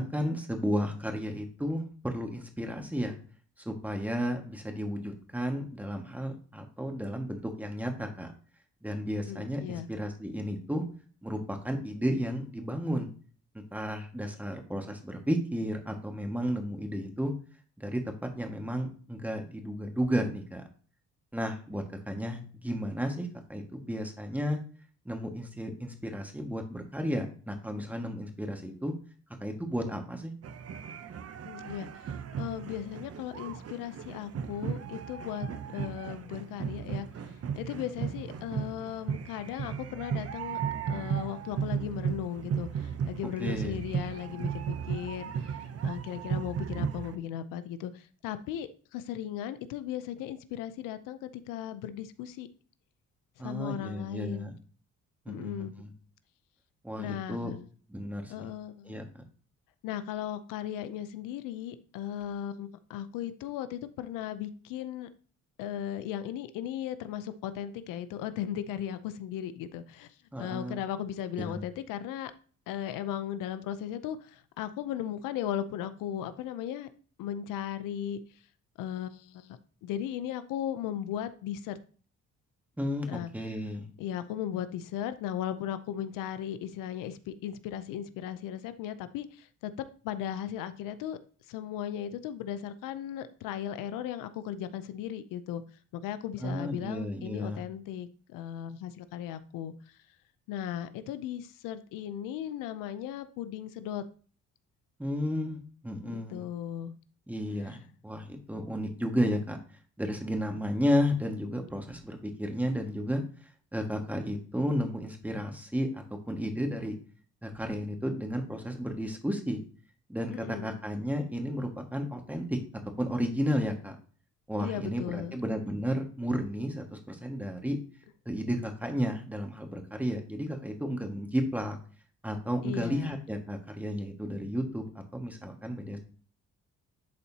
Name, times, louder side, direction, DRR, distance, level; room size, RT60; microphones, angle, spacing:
voice 1, 0.0-3.2 3.6-8.3 8.8-10.8 11.2-13.1 13.7-17.3 17.8-20.6 21.3-24.6 25.0-28.9 29.4-30.3 43.4-43.8 53.4-54.5 55.2-55.9 56.8-57.5 57.9-58.5 58.8-59.2 70.3-70.8 71.4-71.6 82.8-83.9 96.4-97.6 105.0-106.5 107.3-107.8 108.0-109.6 110.0-113.2 113.7-116.9 117.4-119.6 120.1-122.6 123.0-123.9 124.5-127.8 128.2-131.8 132.2-134.8 135.1-136.0, equal, 5° right, 3 dB, 1.7 m, -33 dB
voice 2, 9.3-9.9 31.4-37.1 37.5-40.6 40.9-52.5 53.4-54.5 55.3-55.7 57.0-57.6 58.3-59.0 59.8-65.1 65.6-70.1 70.4-72.3 72.7-76.9 77.2-78.2 78.8-81.8 83.1-83.3 84.0-91.2 91.5-95.6 95.9-99.7 100.5-104.0 106.0-106.9 107.6-107.7 120.3-120.8 124.6-125.4 132.6-133.2, left 10 dB, 90° left, 12 dB, 0.7 m, -37 dB
sound 1, 30.4-47.2, right 7 dB, 50° right, 0.7 m, -35 dB
11.0 x 4.1 x 2.8 m, 0.41 s
supercardioid pair, 65°, 32 cm